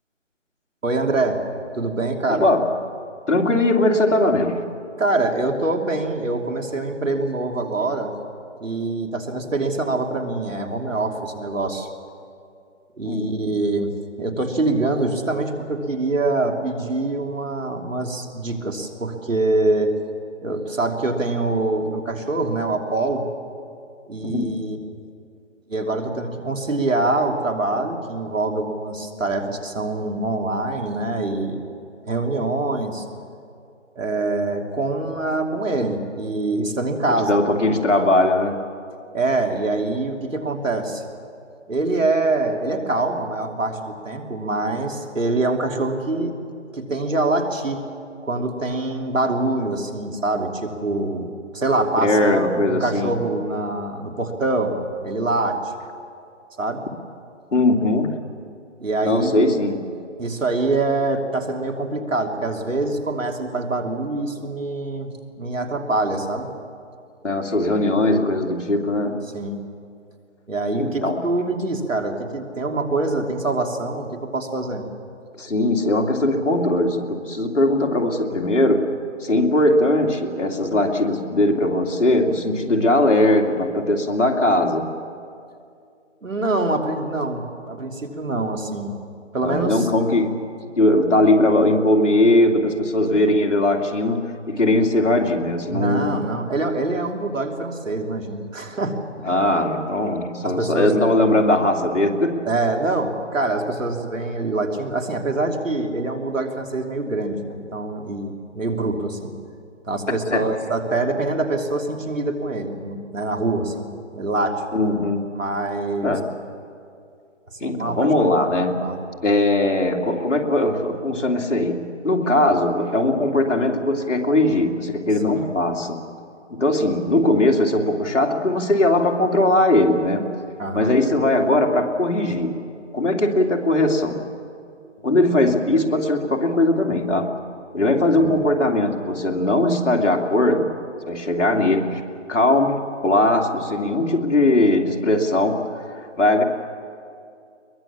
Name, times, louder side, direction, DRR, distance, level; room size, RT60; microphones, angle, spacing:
voice 1, 0.8-1.4 1.7-2.5 5.0-8.1 8.6-11.9 13.0-13.9 14.2-19.9 20.4-23.2 24.1-24.8 25.7-31.7 32.1-33.0 34.0-37.4 39.1-41.0 41.7-46.3 46.7-47.9 48.2-55.6 56.6-56.8 58.8-59.5 60.2-65.1 65.4-66.5 69.3-69.6 70.5-74.8 86.2-89.0 89.3-89.9 95.7-99.4 100.4-100.9 102.5-109.3 109.8-113.9 114.1-114.6 115.3-116.1 117.6-118.3 118.6-119.0 125.3-125.5 130.6-130.9 138.1-138.4, right 2 dB, 90° right, 3 dB, 3.0 m, -24 dB
voice 2, 2.3-2.7 3.3-4.6 13.1-13.3 24.2-24.6 37.2-38.6 52.0-53.2 57.5-58.1 59.0-59.8 67.2-69.2 70.8-71.2 75.4-78.9 79.2-84.9 89.4-90.4 90.8-96.3 99.2-102.4 110.1-110.5 114.7-115.3 116.0-116.3 117.6-118.9 119.2-126.0 126.5-130.3 130.7-132.6 132.9-134.2 135.0-137.4 137.7-140.7 141.1-142.0 142.3-145.6 146.0-146.4, left 1 dB, 70° left, 1 dB, 2.8 m, -20 dB
22.5 x 21.0 x 7.4 m, 2.4 s
figure-of-eight pair, 170°, 37 cm